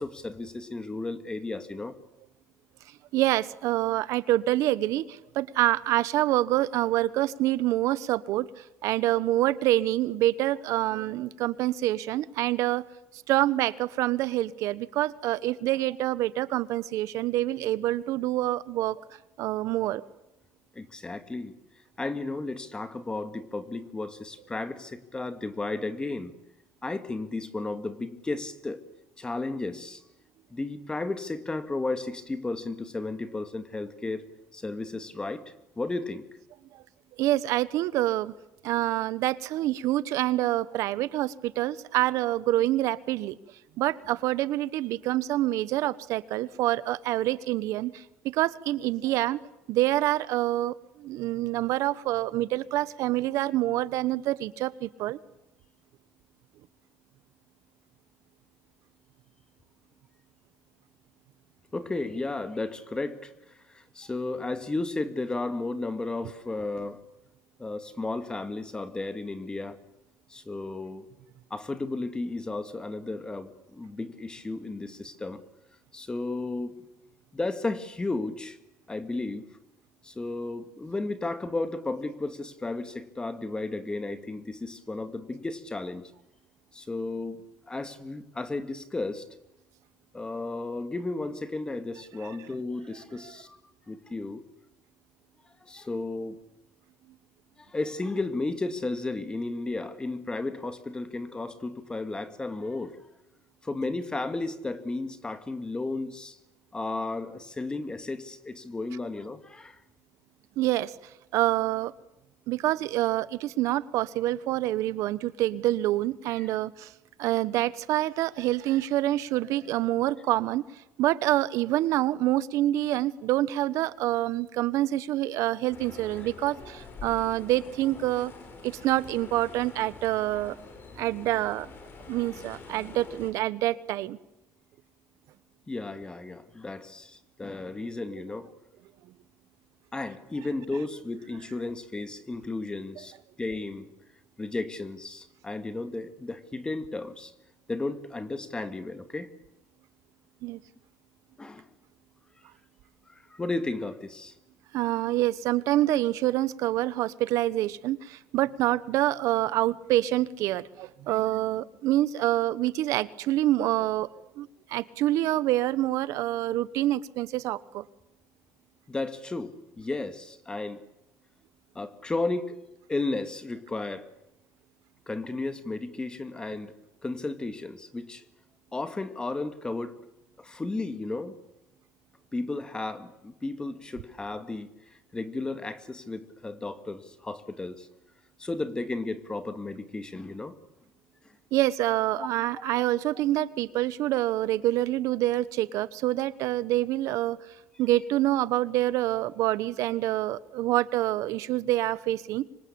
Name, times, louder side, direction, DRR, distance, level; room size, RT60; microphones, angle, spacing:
voice 1, 0.0-2.0 20.7-21.5 22.0-26.3 26.8-28.8 29.2-30.0 30.5-34.2 34.5-36.2 61.7-67.0 67.6-69.8 70.3-71.1 71.5-75.4 75.9-76.7 77.3-78.6 78.9-79.5 80.0-86.1 86.7-89.3 90.1-93.6 93.9-94.4 95.6-96.4 97.6-103.0 103.6-106.4 106.7-109.8 116.4-116.5 127.1-127.2 135.7-138.5 139.9-143.1 143.4-143.9 144.4-147.3 147.7-149.3 151.4-151.7 153.1-154.3 168.9-170.8 171.7-172.6 172.9-174.1 175.1-176.7 177.0-178.2 178.7-180.0 180.4-181.4 182.3-187.9 188.4-190.6 192.2-192.3, left 2 dB, 15° left, 10 dB, 2.1 m, -34 dB
voice 2, 3.1-12.8 13.3-19.0 19.4-20.1 36.7-36.8 37.2-38.3 38.6-43.4 43.8-49.4 49.7-55.2 92.2-92.3 110.6-110.9 111.3-111.9 112.5-116.9 117.2-120.6 121.0-128.3 128.6-130.6 131.0-131.7 132.1-134.2 150.4-150.6 154.7-167.8 191.5-197.4 197.8-202.4, right 15 dB, 80° right, 18 dB, 1.0 m, -26 dB
sound 1, 125.7-133.3, left 3 dB, 40° left, 5.4 m, -46 dB
25.5 x 25.0 x 8.7 m, 0.92 s
cardioid pair, 130°, 5 cm